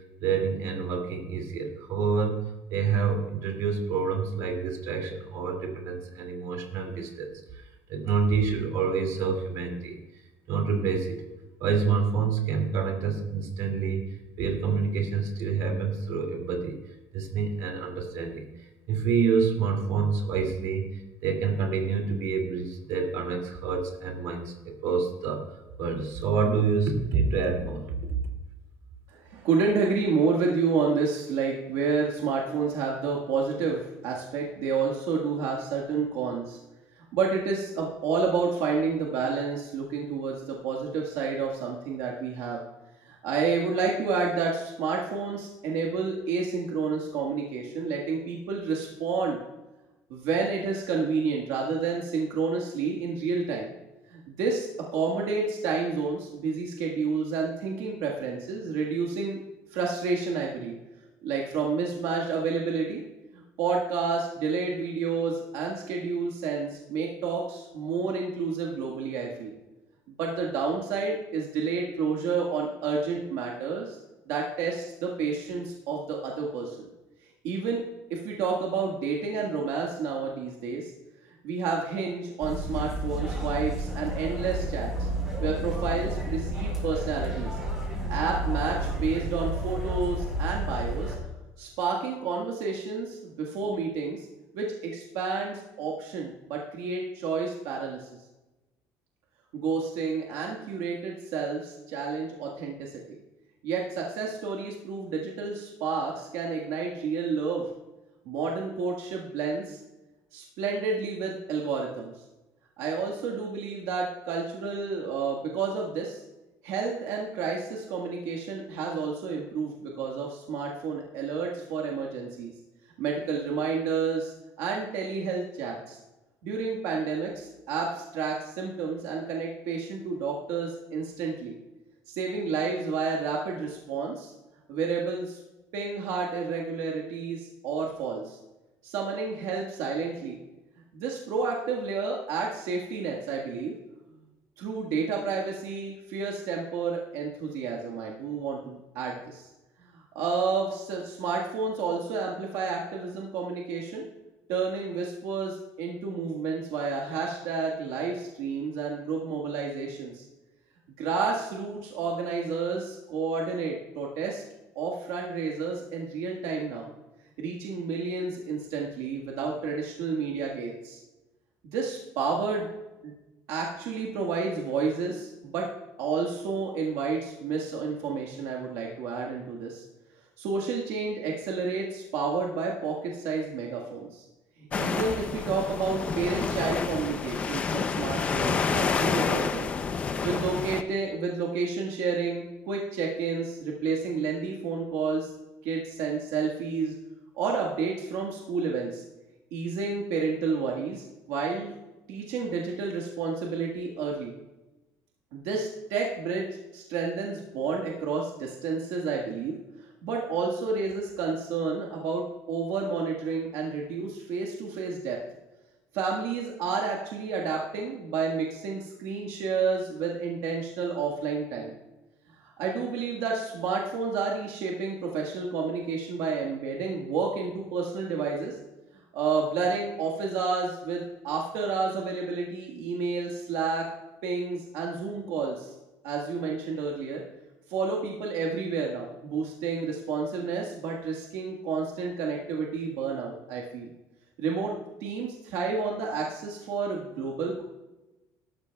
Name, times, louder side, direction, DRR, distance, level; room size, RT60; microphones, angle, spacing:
voice 1, 0.2-10.0 10.5-11.2 11.6-16.8 17.1-18.5 18.9-25.4 25.8-28.2, right 5 dB, 70° right, 3 dB, 2.5 m, -28 dB
voice 2, 29.1-36.6 36.9-42.6 43.0-49.4 50.1-53.7 54.1-59.4 59.7-60.8 61.2-63.0 63.3-69.5 70.2-74.0 74.3-76.9 77.4-77.8 78.1-80.9 81.2-85.1 85.4-87.6 87.9-91.2 91.6-94.3 94.5-98.1 99.5-103.2 103.6-107.7 108.2-109.8 110.3-112.1 112.8-116.2 116.6-122.5 123.0-126.0 126.4-131.5 132.1-134.3 134.7-135.4 135.7-138.4 138.8-140.4 140.9-143.7 144.2-144.3 144.6-149.5 149.9-154.0 154.5-160.2 161.0-164.4 164.7-166.8 167.4-171.0 171.7-172.7 173.0-173.1 173.5-175.7 176.0-179.8 180.4-184.2 184.6-189.7 190.2-195.3 195.6-196.9 197.4-199.0 199.5-201.7 202.1-204.3 205.3-206.5 206.7-209.6 210.0-215.2 215.9-221.7 222.3-228.6 229.1-233.9 234.2-235.7 236.0-237.2 237.7-243.9 244.4-244.7 245.0-247.6, right 5 dB, 90° right, -1 dB, 1.6 m, -30 dB
sound 1, 82.4-91.2, right 1 dB, 10° right, 4.3 m, -31 dB
sound 2, 184.7-190.8, left 5 dB, 25° left, 0.6 m, -29 dB
18.5 x 12.5 x 2.3 m, 1.0 s
cardioid pair, 175°, 6 cm